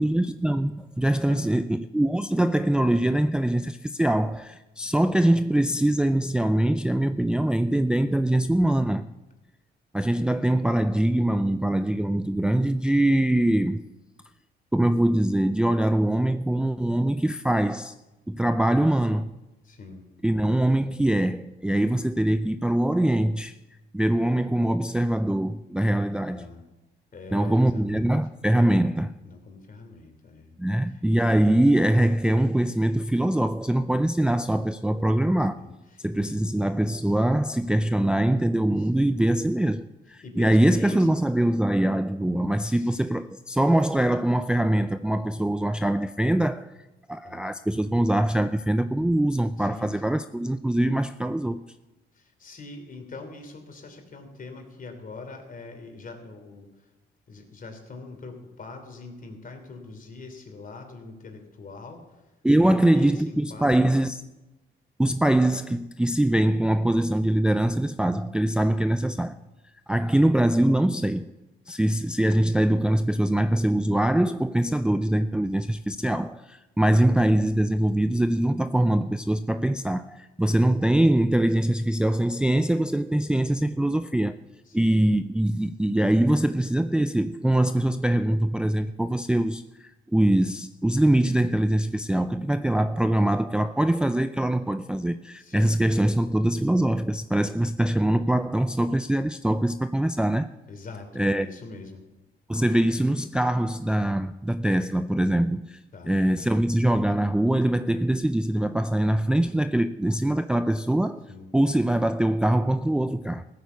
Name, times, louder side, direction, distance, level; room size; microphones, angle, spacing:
voice 1, 0.0-9.1 9.9-13.8 14.7-17.9 18.3-19.3 20.2-23.5 23.9-26.5 27.3-29.2 30.6-35.6 36.0-46.7 47.1-51.6 62.4-64.2 65.0-69.4 69.9-71.3 71.7-84.4 84.7-100.5 101.2-101.5 102.5-105.8 106.1-111.2 111.5-113.4, right 1 dB, 5° right, 0.4 m, -23 dB
voice 2, 19.6-20.0 26.3-26.6 27.1-28.2 29.2-30.5 30.9-31.5 35.6-36.3 38.8-39.1 40.2-41.2 42.6-43.0 47.2-47.5 49.6-50.2 52.1-56.9 57.3-62.2 62.6-64.0 69.9-70.4 77.0-77.1 84.7-85.0 95.4-95.8 100.7-102.0 105.9-106.2 111.3-111.5, left 3 dB, 45° left, 3.2 m, -43 dB
15.5 x 9.3 x 6.9 m
cardioid pair, 90°, 20 cm